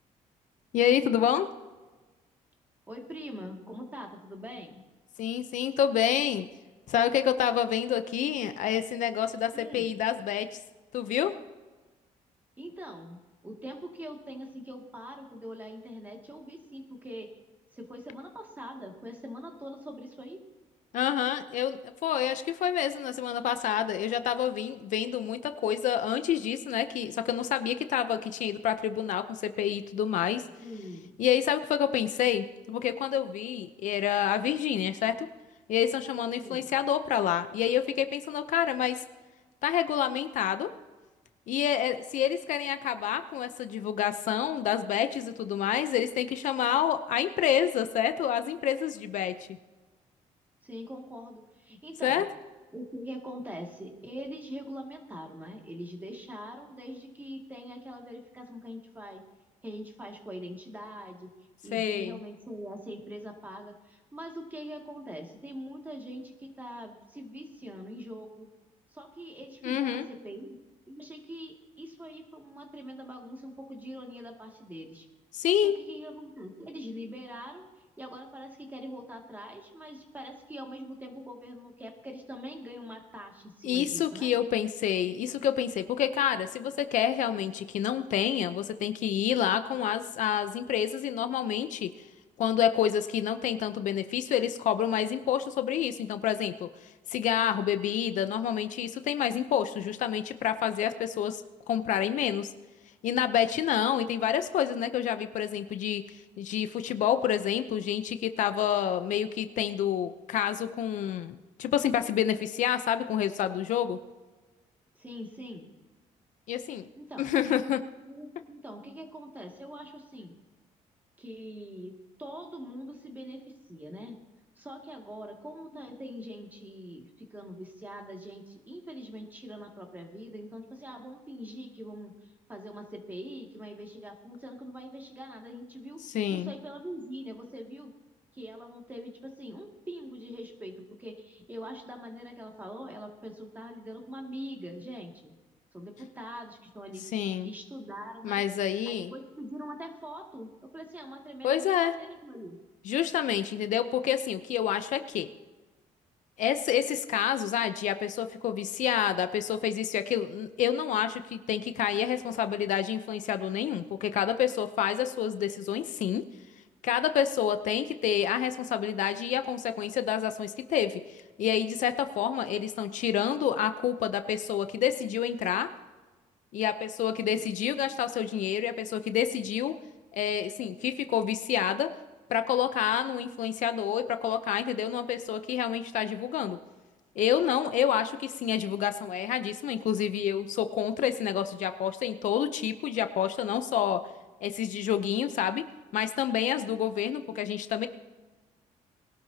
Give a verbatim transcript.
E aí, tudo bom? Oi, prima, como tá? Tá tudo bem? Sim, sim, tô bem. Sabe o que que eu tava vendo aqui? É esse negócio da C P I Hum, das Bets. Tu viu? então, o tempo que eu tenho, assim, que eu paro quando eu olhar a internet, eu vi sim, porque se foi semana passada, foi a semana toda sobre isso aí. Aham, eu foi, acho que foi mesmo na semana passada. Eu já tava vin- vendo muita coisa antes disso, né? Que, só que eu não sabia que tava, que tinha ido pra tribunal com C P I e tudo mais. Hum, E aí, sabe o que foi que eu pensei? Porque quando eu vi, era a Virgínia, certo? E aí eles estão chamando o sim. influenciador pra lá. E aí eu fiquei pensando, cara, mas tá regulamentado. E é, é, se eles querem acabar com essa divulgação das bets e tudo mais, eles têm que chamar o- a empresa, certo? As empresas de bet, Sim, concordo. Então, certo? o que que acontece? Eles regulamentaram, né? Eles deixaram desde que tem aquela verificação que a gente vai, que a gente faz com a identidade e ver Sei. realmente se essa empresa paga. Mas o que que acontece? Tem muita gente que está se viciando em jogo. Só que eles fizeram a Uhum. C P I e eu achei que isso aí foi uma tremenda bagunça, e um pouco de ironia da parte deles. Porque o que Sim. que acontece? Eles liberaram e agora parece que querem voltar atrás, mas parece que ao mesmo tempo o governo não quer, porque eles também ganham uma taxa em cima Isso disso, que né? eu pensei, isso que eu pensei, porque, cara, se você quer realmente que não tenha, você tem que ir lá com as, as empresas e normalmente, quando é coisas que não tem tanto benefício, eles cobram mais imposto sobre isso. Então, por exemplo, cigarro, bebida, normalmente isso tem mais imposto, justamente para fazer as pessoas comprarem menos. E na Bet não, e tem várias coisas, né, que eu já vi, por exemplo, de, de futebol, por exemplo, gente que tava meio que tendo caso com, tipo assim, pra se beneficiar, sabe, com o resultado do jogo. Sim, sim. E assim, Então, então, o que que acontece? Eu acho assim que todo mundo se beneficia, né? Só que agora, como tá- tem gente ficando viciada, gente infelizmente tirando a própria vida, então, tipo assim, ah, vamos fingir que vamos fazer uma C P I, que vai investigar fundo, sendo que não vai investigar nada. A gente viu isso aí sim. pela Virgínia, você viu que ela não teve, tipo assim, um pingo de respeito, porque eu acho da maneira que ela falou, ela pensou que estava lidando com uma amiga. Gente, são deputados que estão ali, que Sim. estudaram, né? Mas Aí depois aí, pediram até foto. Eu falei assim, é uma tremenda pois é, brincadeira aquilo ali. justamente, entendeu? Porque assim, o que eu acho é que Essa- esses casos, ah, de a pessoa ficou viciada, a pessoa fez isso e aquilo, eu não acho que tem que cair a responsabilidade de influenciador nenhum, porque cada pessoa faz as suas decisões sim, cada pessoa tem que ter a responsabilidade e a consequência das ações que teve. E aí, de certa forma, eles estão tirando a culpa da pessoa que decidiu entrar e a pessoa que decidiu gastar o seu dinheiro e a pessoa que decidiu, é, sim, que ficou viciada para colocar no influenciador e para colocar, entendeu, numa pessoa que realmente está divulgando. Eu não, eu acho que sim, a divulgação é erradíssima. Inclusive, eu sou contra esse negócio de aposta em todo tipo de aposta, não só esses de joguinho, sabe? Mas também as do governo, porque a gente também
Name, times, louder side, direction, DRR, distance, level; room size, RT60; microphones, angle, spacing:
voice 1, 0.7-1.5 5.2-6.5 6.9-10.6 10.9-11.3 20.9-30.4 31.2-35.3 35.7-39.0 39.6-40.7 41.5-49.3 52.0-52.3 61.7-62.1 69.6-70.1 75.3-75.7 83.6-91.9 92.4-96.7 97.1-101.4 101.7-102.5 103.0-106.0 106.4-114.0 116.5-116.9 117.2-117.8 136.1-136.5 147.1-147.5 148.2-149.1 151.4-151.9 152.9-155.3 156.4-166.2 166.8-175.7 176.5-179.7 180.1-181.9 182.3-186.6 187.2-194.0 194.4-195.6 195.9-197.9, left 10 dB, 70° left, 10 dB, 0.7 m, -28 dB
voice 2, 2.9-4.8 9.5-9.9 12.6-17.3 17.7-20.4 30.6-31.1 36.4-36.7 50.6-52.2 52.7-59.2 59.6-61.3 61.6-68.5 68.9-70.6 70.9-75.0 75.6-84.3 114.9-115.7 117.0-117.3 118.1-120.3 121.2-124.2 124.6-136.0 136.3-137.9 138.3-145.3 145.7-148.4 148.9-152.6 177.2-177.5, equal, 15° right, 2 dB, 2.2 m, -43 dB
21.0 x 12.0 x 2.8 m, 1.2 s
cardioid pair, 135°, 13 cm